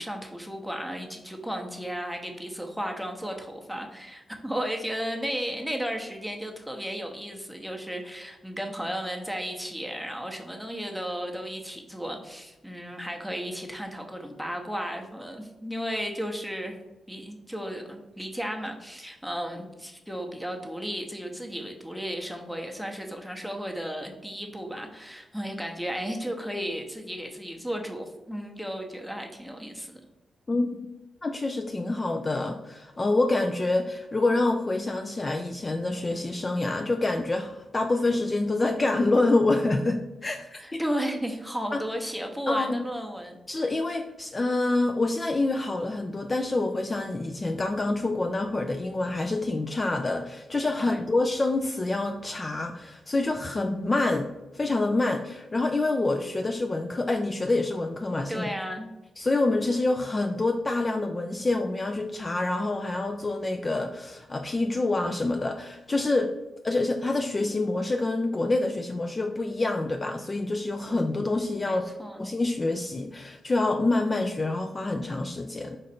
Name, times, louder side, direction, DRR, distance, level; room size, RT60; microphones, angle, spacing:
voice 1, 0.0-16.8 17.1-30.0 40.6-43.4 50.8-51.0 58.3-58.9 71.6-72.2, equal, ahead, 3 dB, 0.8 m, -34 dB
voice 2, 30.5-30.8 31.2-40.8 41.7-41.8 42.5-42.9 43.5-58.5 59.2-66.3 66.6-71.9 72.2-75.8, left 2 dB, 30° left, 5 dB, 0.3 m, -27 dB
5.1 x 2.5 x 4.1 m, 1.0 s
cardioid pair, 75°, 0 cm